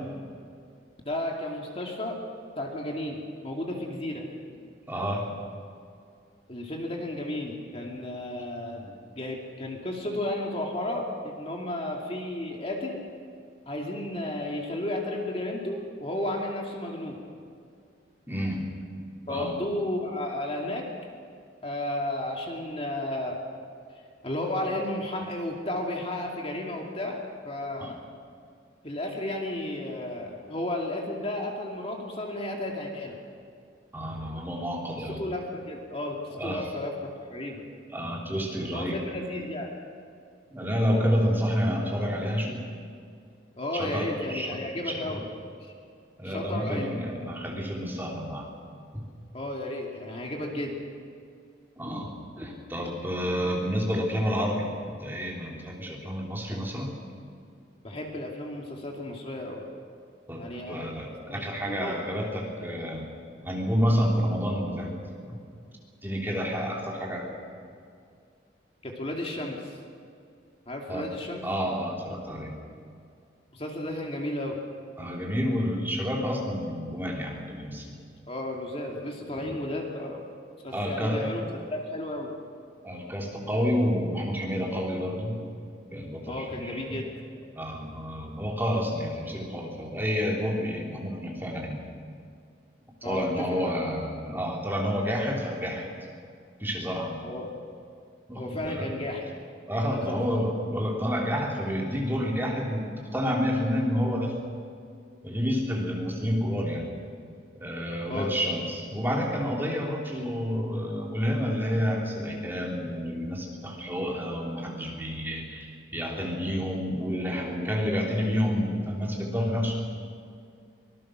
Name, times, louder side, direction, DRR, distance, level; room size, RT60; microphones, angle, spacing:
voice 1, 1.1-2.2 2.6-4.3 6.5-13.1 13.7-17.2 19.3-20.9 21.6-23.4 24.2-27.2 27.4-28.0 28.8-33.2 35.2-37.6 38.7-39.7 43.6-45.2 45.6-45.7 46.2-46.9 49.3-50.8 57.8-59.6 60.4-60.9 61.3-62.3 62.7-62.8 68.8-69.8 70.7-71.4 73.5-74.6 78.3-80.2 80.6-81.4 81.7-82.3 86.3-87.1 93.0-94.1 97.2-97.5 98.3-99.3 99.9-100.2 108.1-108.3, left 1 dB, 30° left, 0 dB, 2.6 m, -33 dB
voice 2, 4.9-5.3 18.3-18.7 19.3-19.6 27.8-27.9 33.9-35.2 36.3-36.6 37.9-39.0 40.5-42.6 43.7-44.6 44.9-45.2 46.2-48.5 48.9-49.1 51.8-57.0 60.3-63.0 63.4-65.0 65.3-65.4 66.0-67.4 70.9-71.1 71.4-72.6 75.0-77.9 79.3-79.6 80.7-81.3 82.8-85.4 85.9-87.0 87.5-91.8 93.0-95.9 96.6-97.1 98.3-98.9 99.7-104.4 105.2-106.9 107.5-119.7, equal, 10° right, -2 dB, 3.1 m, -29 dB
24.5 x 20.5 x 6.3 m, 2.4 s
head